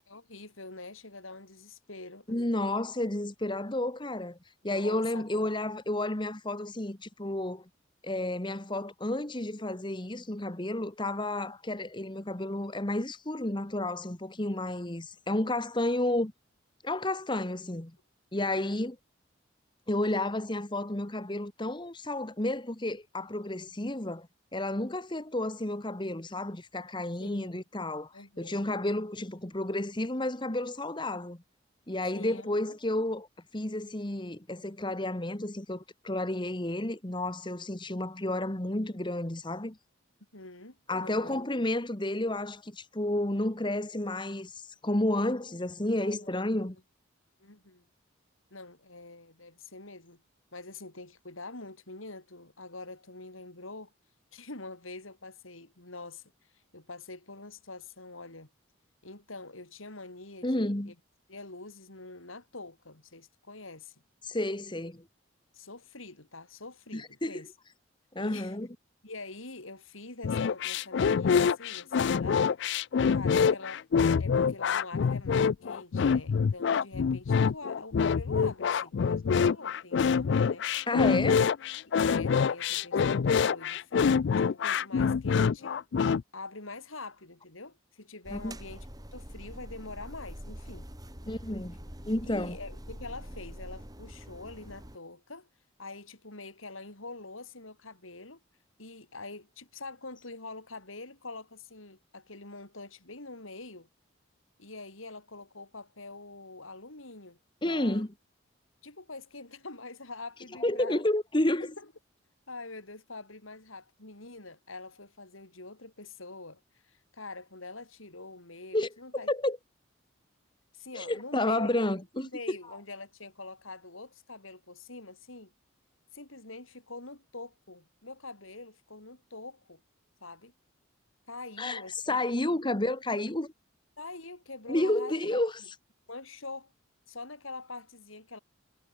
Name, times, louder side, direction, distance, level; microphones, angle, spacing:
voice 1, 0.1-2.3 4.7-5.4 18.6-18.8 27.2-27.6 28.1-28.6 32.1-32.8 40.3-41.4 46.0-46.4 47.4-47.9 48.5-50.2 50.5-53.9 54.3-56.2 56.7-58.5 59.0-60.9 61.3-63.9 65.5-67.5 68.2-68.6 69.0-72.5 73.1-73.8 74.2-80.7 82.0-85.8 86.3-88.9 89.1-90.9 92.2-95.5 95.8-98.4 98.8-103.9 104.6-107.4 107.6-108.0 108.8-111.0 111.6-111.9 112.5-119.3 120.7-121.9 122.2-125.5 126.1-129.8 130.2-130.5 131.3-132.2 132.5-132.6 134.0-135.3 136.1-136.7 137.1-138.4, left 3 dB, 90° left, 5.4 m, -45 dB
voice 2, 2.3-4.4 4.6-7.6 8.0-16.3 16.8-17.9 18.3-19.0 19.9-24.3 24.5-31.4 31.9-33.3 33.5-39.8 40.9-44.5 44.8-46.8 60.4-60.9 64.2-65.0 66.9-67.4 68.1-68.7 80.9-81.5 88.3-88.6 91.3-91.8 92.1-92.6 107.6-108.1 110.6-111.7 118.7-119.6 120.9-122.6 131.6-133.5 134.7-135.6, left 1 dB, 25° left, 1.5 m, -31 dB
sound 1, 70.2-86.2, left 6 dB, 60° left, 0.4 m, -26 dB
sound 2, 88.2-95.0, equal, 20° right, 4.8 m, -45 dB
head